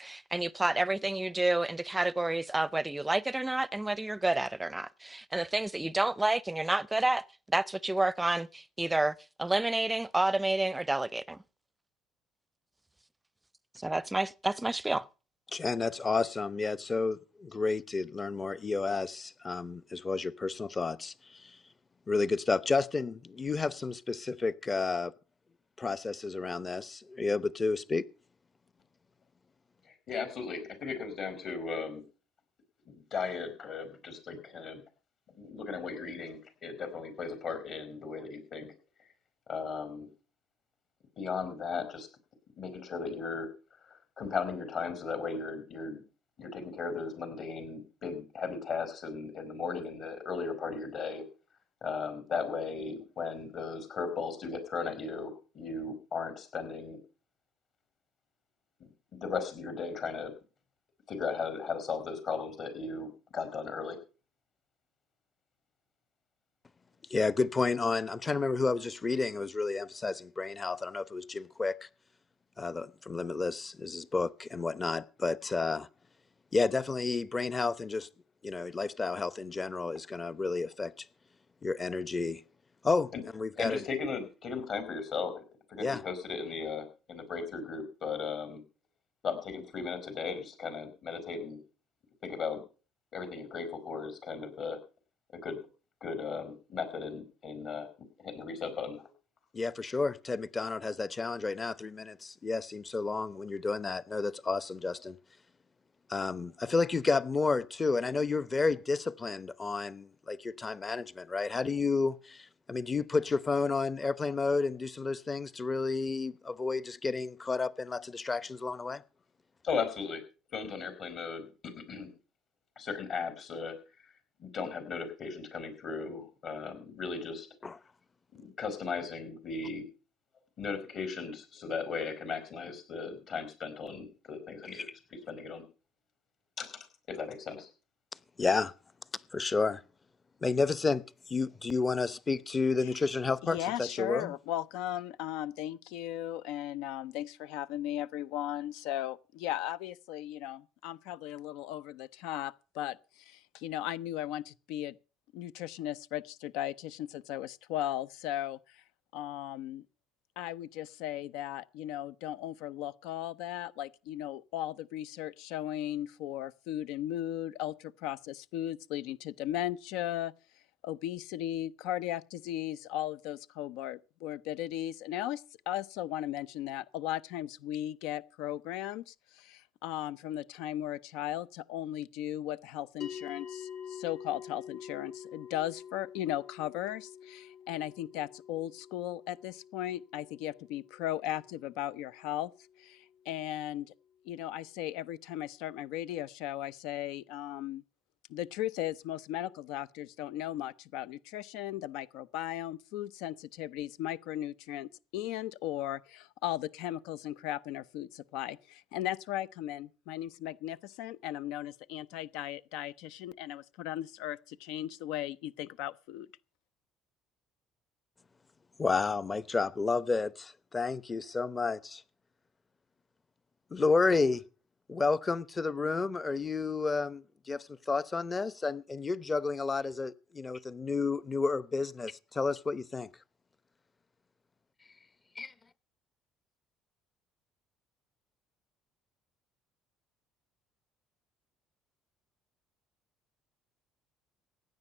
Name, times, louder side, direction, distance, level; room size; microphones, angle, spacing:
voice 1, 0.0-11.4 13.8-15.1, right 2 dB, 10° right, 0.6 m, -29 dB
voice 2, 15.5-21.6 22.1-25.1 25.8-28.1 67.1-71.9 72.6-75.9 76.5-78.1 78.4-81.1 81.6-82.4 82.8-83.8 85.8-86.0 99.5-105.2 106.1-119.0 127.6-127.8 134.7-134.8 138.4-138.7 139.3-139.8 140.4-141.0 141.3-144.3 218.8-222.0 223.7-224.4 224.9-233.1 235.4-235.5, left 4 dB, 25° left, 0.8 m, -31 dB
voice 3, 29.9-32.0 32.9-34.8 35.3-38.7 39.5-40.1 41.2-42.1 42.6-43.5 43.9-46.0 46.4-51.2 51.8-57.0 58.8-60.3 61.1-64.0 83.1-83.2 83.6-85.4 85.7-88.6 89.2-91.6 92.2-92.6 93.1-94.8 95.4-95.6 96.0-97.9 98.2-99.0 119.6-120.2 120.5-122.1 122.8-124.1 124.4-127.5 128.3-129.8 130.6-135.6 136.6-136.7 137.1-137.7, left 5 dB, 50° left, 4.9 m, -37 dB
voice 4, 143.4-154.9 155.3-158.8 159.1-159.8 160.4-170.3 170.8-192.5 192.8-193.9 194.3-197.8 198.3-216.3, left 13 dB, 85° left, 0.6 m, -37 dB
sound 1, 183.0-193.5, left 8 dB, 65° left, 2.1 m, -48 dB
16.0 x 10.0 x 5.5 m
cardioid pair, 110°, 0 cm